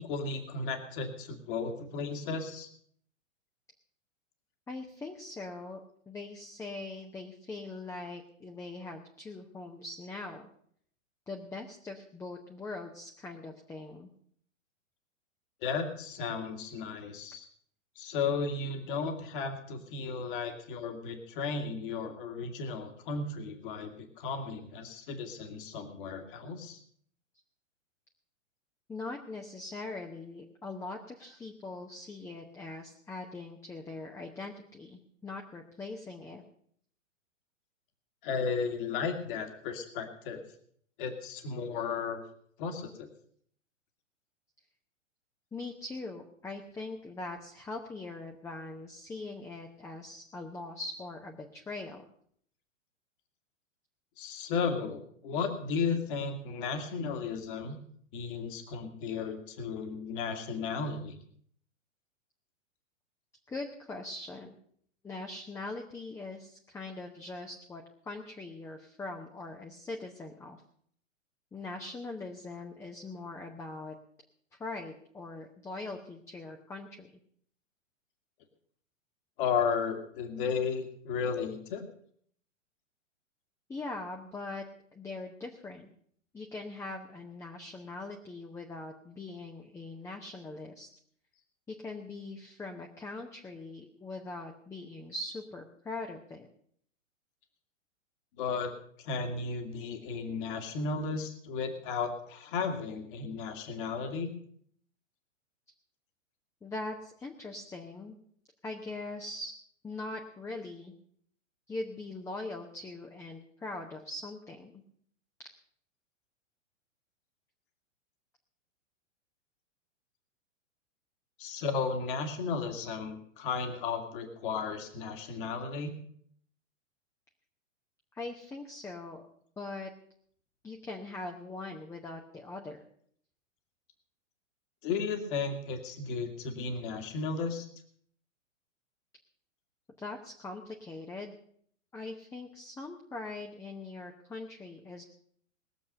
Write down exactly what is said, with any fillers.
equally connected to both places? I think so. They say they feel like they have two homes now. The best of both worlds kind of thing. That sounds nice. So you don't have to feel like you're betraying your original country by becoming a citizen somewhere else? Not necessarily. A lot of people see it as adding to their identity, not replacing it. I like that perspective. It's more positive. Me too. I think that's healthier than seeing it as a loss or a betrayal. So, what do you think nationalism means compared to nationality? Good question. Nationality is kind of just what country you're from or a citizen of. Nationalism is more about pride or loyalty to your country. Are they related? Yeah, but they're different. You can have a nationality without being a nationalist. You can be from a country without being super proud of it. But can you be a nationalist without having a nationality? That's interesting. I guess not really. You'd be loyal to and proud of something. So nationalism kind of requires nationality. I think so, but you can have one without the other. Do you think it's good to be nationalist? That's complicated. I think some pride in your country is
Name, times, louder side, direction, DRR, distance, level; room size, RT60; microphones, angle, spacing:
voice 1, 0.0-2.7 15.6-17.5 18.0-26.8 38.2-40.4 41.0-42.2 42.6-43.1 54.2-57.8 58.1-61.2 79.4-81.8 98.4-98.7 99.0-104.3 121.4-125.9 134.8-137.6, left 5 dB, 40° left, 5 dB, 2.1 m, -34 dB
voice 2, 4.7-10.5 11.3-14.1 28.9-36.4 45.5-52.0 63.5-64.5 65.0-70.6 71.5-74.0 74.6-77.1 83.7-84.6 84.9-85.9 86.3-90.9 91.7-96.5 106.6-108.2 108.6-109.5 109.8-110.9 111.7-114.8 128.1-129.3 129.6-129.9 130.6-132.8 140.0-141.4 141.9-145.0, left 2 dB, 5° left, 2 dB, 1.0 m, -41 dB
20.5 x 7.2 x 6.6 m, 0.62 s
figure-of-eight pair, 110°, 38 cm